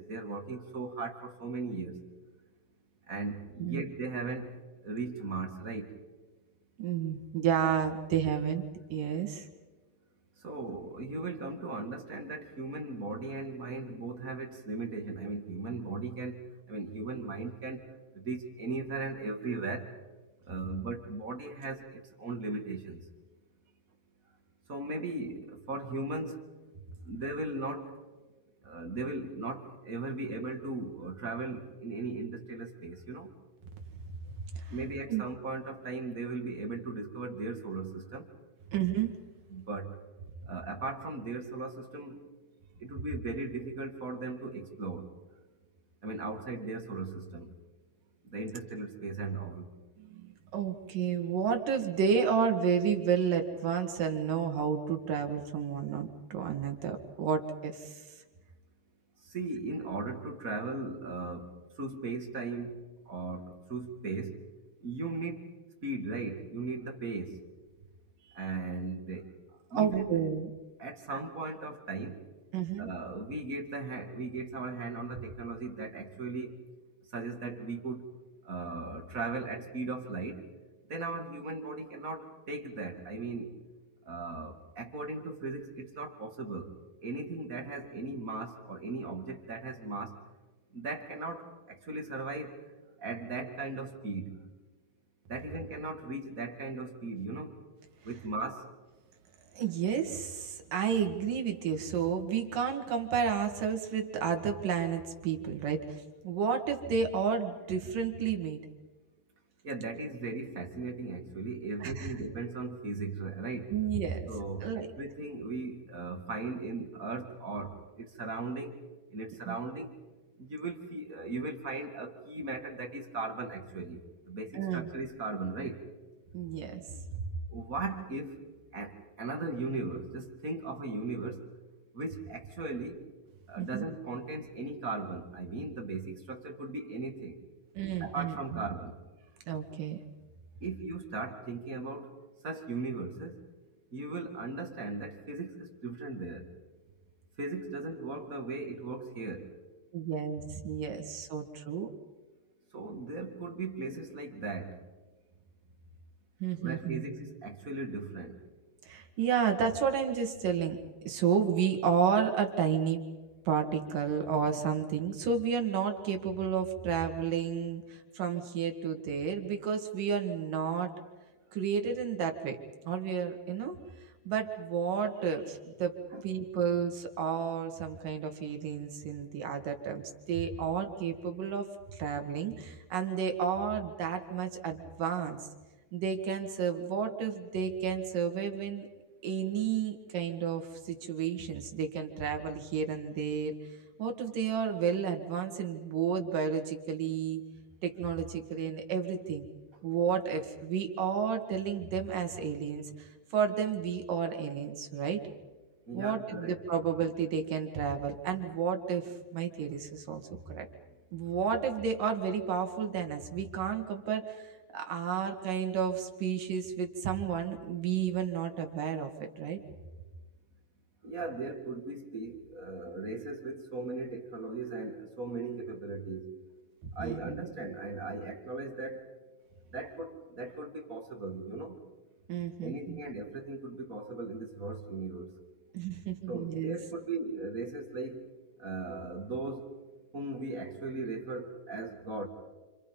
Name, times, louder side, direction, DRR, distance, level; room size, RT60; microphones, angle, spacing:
voice 1, 0.0-2.0 3.1-4.6 4.8-5.9 10.4-19.9 20.4-23.0 24.7-26.4 27.0-27.9 28.6-33.3 34.7-38.3 39.5-40.0 40.5-42.2 42.8-45.1 46.0-47.5 48.2-49.7 59.2-62.8 63.1-64.4 64.8-65.5 65.8-67.4 68.3-69.3 69.7-70.3 70.8-72.2 72.8-76.6 77.1-78.0 78.4-80.5 80.9-83.5 84.1-86.8 87.0-90.2 90.7-92.6 93.0-94.4 95.3-97.6 98.0-98.6 109.6-113.8 114.3-118.8 119.1-119.9 120.4-125.8 127.5-128.4 128.7-131.5 131.9-133.0 133.5-137.4 138.0-139.0 140.6-142.1 142.4-143.4 143.9-146.5 147.4-149.5 152.7-154.8 156.6-158.4 176.1-176.2 205.9-206.6 221.0-226.3 226.9-229.1 229.7-231.8 232.6-235.3 236.3-238.2 238.6-239.7 240.1-242.3, right 3 dB, 25° right, 3 dB, 2.1 m, -38 dB
voice 2, 6.8-8.6 8.9-9.5 34.6-34.7 35.1-35.2 38.7-39.2 50.0-58.1 69.7-70.5 71.1-71.2 72.5-72.9 99.5-108.6 111.8-112.1 113.7-114.3 114.6-114.9 119.5-119.6 124.5-124.9 126.3-127.0 133.6-133.9 137.8-138.6 139.5-140.0 149.9-151.9 156.4-157.0 158.9-160.8 161.1-163.0 163.5-170.9 171.5-172.6 172.8-173.8 174.3-175.9 176.2-181.7 181.9-185.4 185.9-188.9 189.2-193.6 194.0-197.4 197.8-199.5 199.8-205.2 205.9-210.7 211.1-219.6 227.0-227.5 232.3-233.0 235.7-236.8, right 7 dB, 60° right, 5 dB, 3.6 m, -31 dB
29.5 x 27.5 x 5.4 m, 1.2 s
omnidirectional pair, 4.5 m